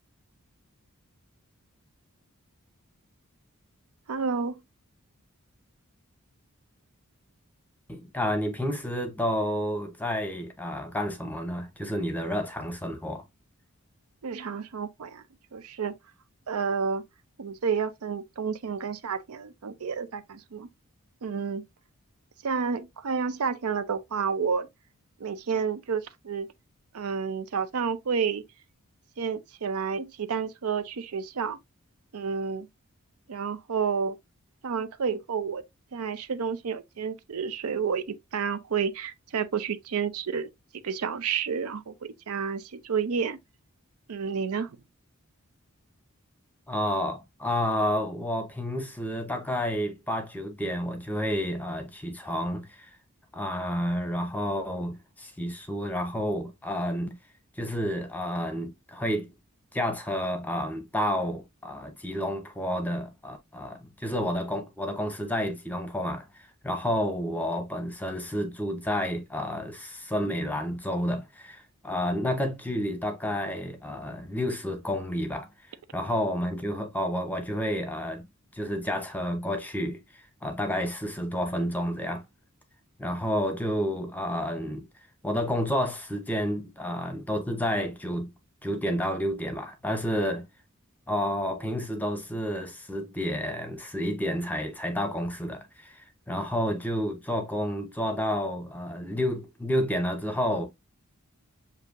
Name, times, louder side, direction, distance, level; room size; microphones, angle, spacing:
voice 1, 4.1-4.5 14.2-15.2 15.5-15.9 16.5-17.0 17.4-20.7 21.2-21.6 22.4-24.7 25.2-26.5 26.9-28.4 29.2-31.6 32.1-32.7 33.3-34.2 34.6-35.6 35.9-40.5 40.8-43.4 44.1-44.7, right 6 dB, 80° right, 0.5 m, -30 dB
voice 2, 7.9-13.2 46.7-52.9 53.3-57.2 57.6-59.3 59.7-75.5 75.9-78.3 78.5-82.3 83.0-84.9 85.2-88.3 88.6-90.5 91.1-100.7, equal, 10° left, 0.7 m, -30 dB
6.7 x 2.8 x 2.4 m
head